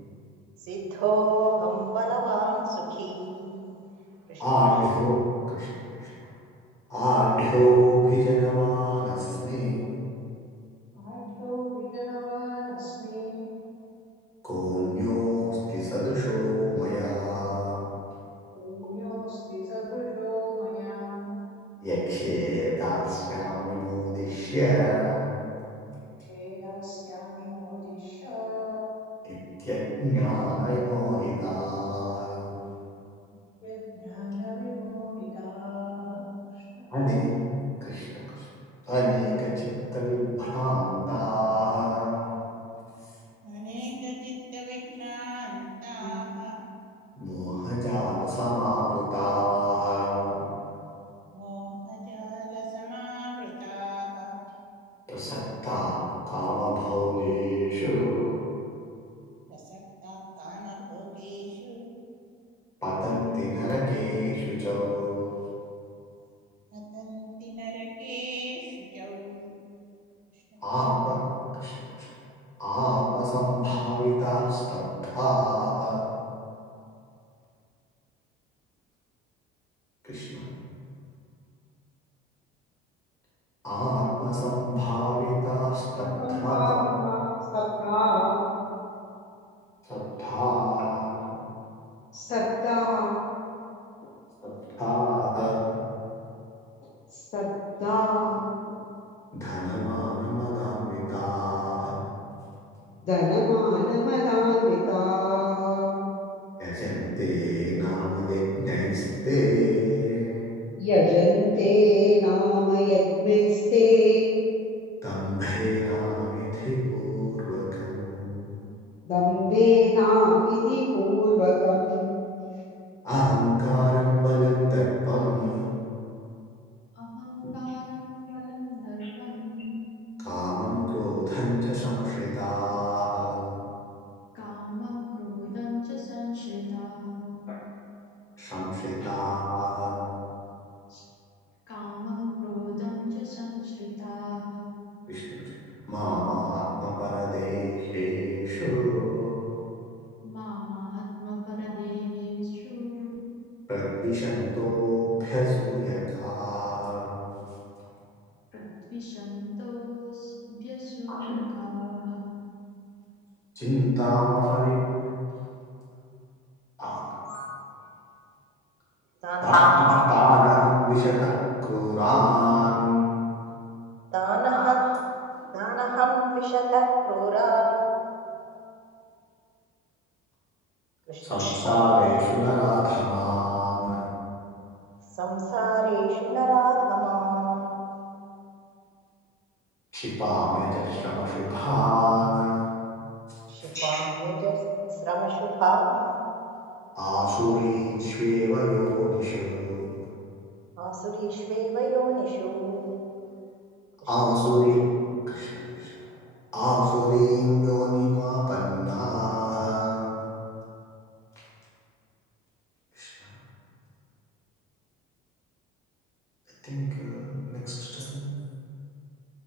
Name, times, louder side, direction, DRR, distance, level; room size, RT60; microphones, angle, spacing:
voice 1, 0.7-3.8 4.3-4.4 169.2-169.5 174.1-174.9 175.5-178.0 181.1-181.4 185.2-187.8 193.5-194.6 195.0-196.3 200.8-203.3, right 3 dB, 90° right, 1 dB, 0.5 m, -26 dB
voice 2, 4.4-5.2 5.5-5.7 6.0-6.1 6.9-10.1 14.4-17.9 21.8-25.4 29.2-32.8 36.9-37.3 37.8-38.5 38.9-42.4 46.0-46.1 47.2-50.5 55.1-56.0 56.3-58.3 62.8-65.5 70.6-71.2 71.5-72.1 72.6-76.1 80.0-80.5 83.6-87.1 89.9-91.4 94.4-95.8 99.3-102.0 106.6-110.5 115.0-118.7 123.0-125.7 127.4-127.5 130.2-133.6 138.4-140.1 145.1-145.5 145.9-149.6 153.7-157.4 161.1-161.4 163.6-164.8 166.8-167.5 169.4-173.2 174.4-174.8 181.2-184.1 189.9-192.6 193.6-194.0 196.9-200.0 204.1-204.8 205.3-205.9 206.5-210.2 213.0-213.3 216.6-218.3, equal, 15° left, -8 dB, 0.9 m, -26 dB
voice 3, 10.9-13.5 18.5-21.4 26.3-28.8 33.6-36.2 36.5-36.9, equal, 75° left, -9 dB, 1.3 m, -35 dB
voice 4, 43.4-46.6 51.3-54.4 59.5-61.9 66.7-69.5 70.3-70.4, right 1 dB, 40° right, -1 dB, 0.5 m, -38 dB
voice 5, 86.0-87.3 87.5-88.6 92.1-93.2 97.3-97.5 97.8-98.5 103.0-106.0 110.8-114.4 119.1-122.1 137.5-137.6, left 1 dB, 35° left, -5 dB, 0.4 m, -22 dB
voice 6, 126.9-129.8 134.3-137.5 140.9-141.0 141.7-144.8 150.2-153.2 158.5-162.3, left 2 dB, 55° left, -6 dB, 0.9 m, -36 dB
3.5 x 2.2 x 2.7 m, 2.4 s
cardioid pair, 125°, 21 cm